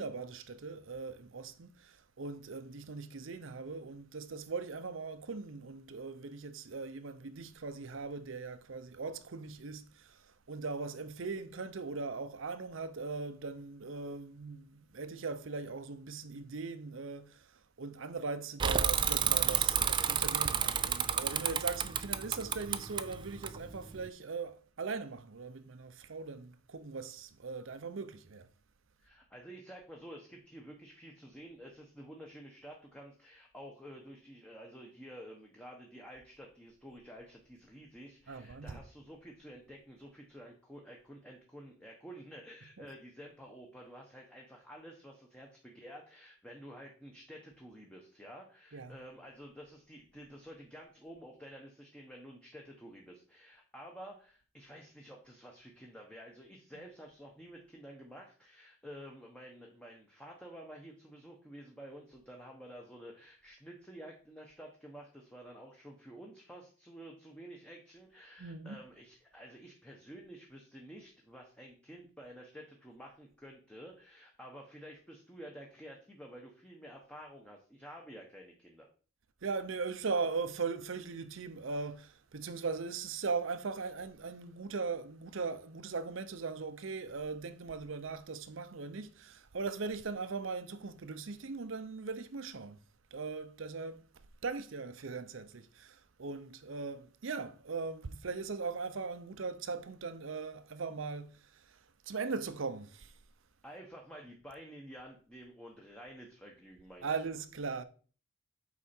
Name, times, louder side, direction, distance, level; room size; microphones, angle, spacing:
voice 1, 0.0-28.5 38.3-38.8 42.8-42.9 48.7-49.0 56.7-56.9 68.4-68.8 79.4-92.8 93.1-94.0 94.4-101.8 102.1-103.1 107.0-107.8, right 4 dB, 70° right, 0.7 m, -39 dB
Bicycle / Mechanisms, 18.6-24.1, right 8 dB, 25° right, 0.3 m, -31 dB
voice 2, 29.0-78.9 103.6-107.1 107.3-107.4, equal, 5° left, 1.0 m, -51 dB
8.2 x 5.0 x 4.4 m
head